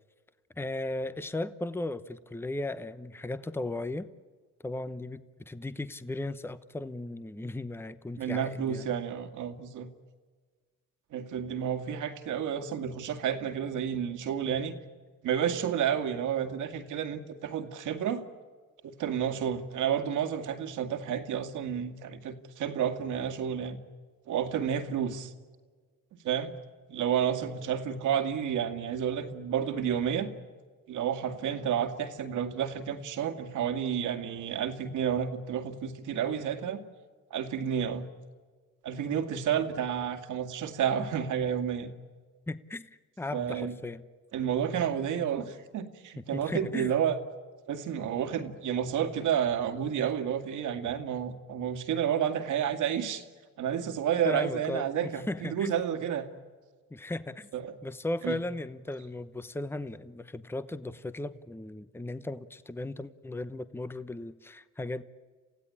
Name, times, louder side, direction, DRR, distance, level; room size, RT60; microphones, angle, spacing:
voice 1, 0.6-4.1 4.6-8.9 42.5-44.0 46.2-46.9 54.2-55.7 56.9-57.5 57.8-65.0, left 2 dB, 10° left, 14 dB, 0.9 m, -36 dB
voice 2, 8.2-9.9 11.1-14.7 15.2-18.2 18.8-23.8 24.3-25.3 26.2-26.5 26.9-30.3 30.9-36.8 37.3-38.0 38.8-41.9 43.3-43.7 44.3-47.2 47.7-53.2 53.6-56.3 57.5-57.8 58.2-58.4, right 8 dB, 80° right, 7 dB, 2.1 m, -30 dB
29.0 x 16.0 x 10.0 m, 1.5 s
cardioid pair, 90°, 30 cm